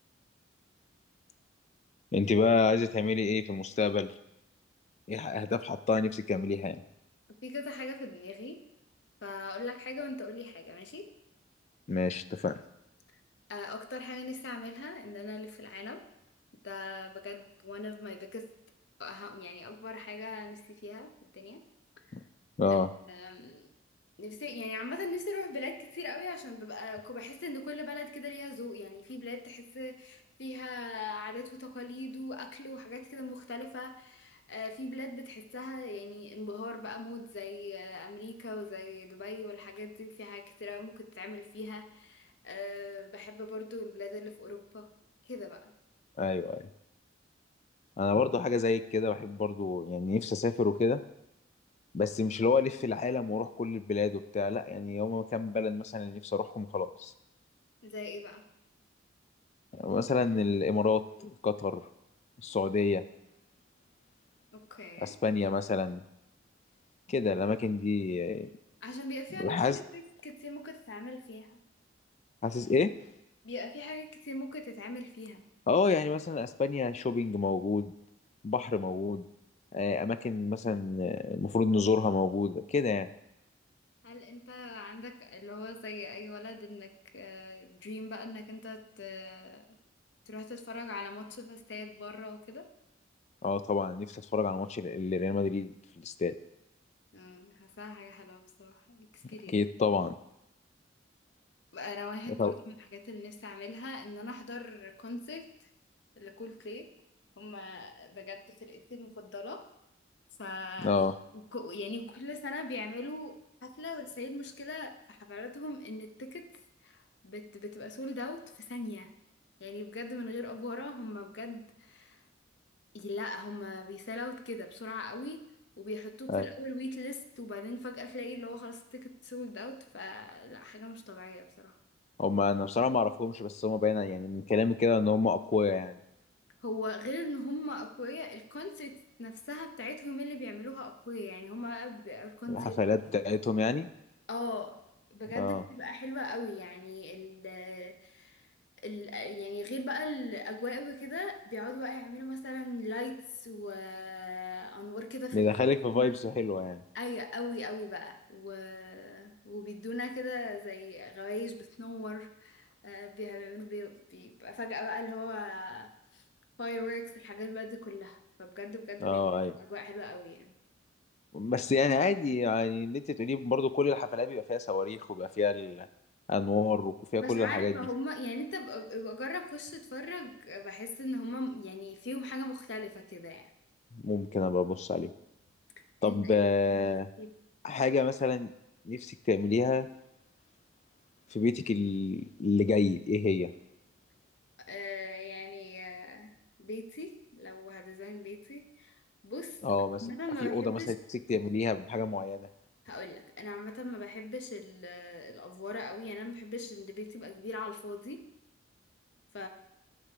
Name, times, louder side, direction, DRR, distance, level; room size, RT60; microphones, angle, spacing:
voice 1, 2.1-4.1 5.1-6.8 11.9-12.5 22.1-22.2 22.6-22.9 46.2-46.6 48.0-51.0 51.9-57.1 59.7-61.8 62.4-63.0 65.0-66.0 67.1-68.5 69.4-69.8 72.4-72.9 75.7-77.9 78.4-79.3 79.7-83.1 93.4-96.3 99.5-100.1 102.4-102.5 110.8-111.1 126.3-126.5 132.2-136.0 142.5-143.9 145.4-145.6 155.3-156.8 169.0-169.5 171.3-175.9 176.3-177.8 183.9-185.1 186.0-187.1 187.6-188.5 188.8-189.9 191.3-193.5 199.6-200.0 200.4-201.0 201.3-202.5, left 4 dB, 35° left, 13 dB, 0.3 m, -29 dB
voice 2, 7.3-8.6 9.2-11.1 13.5-16.0 16.6-18.5 19.0-21.6 22.7-22.8 23.1-23.7 24.2-44.9 45.3-45.7 57.8-58.4 64.5-65.1 68.8-71.6 73.4-75.4 84.0-89.7 90.3-92.7 97.1-99.6 101.7-105.5 106.2-106.9 107.4-109.7 110.4-111.0 111.3-116.5 116.8-119.1 119.6-122.2 122.9-125.4 125.8-131.7 136.6-142.8 144.3-144.8 145.1-148.4 148.8-155.5 155.9-156.1 156.9-166.2 166.6-170.5 177.2-183.5 186.0-186.4 187.2-187.3 194.6-196.3 196.6-199.0 199.2-199.6 200.0-200.9 202.9-208.2 209.3-209.5, left 2 dB, 65° left, 7 dB, 0.8 m, -40 dB
9.9 x 3.5 x 6.7 m, 0.84 s
head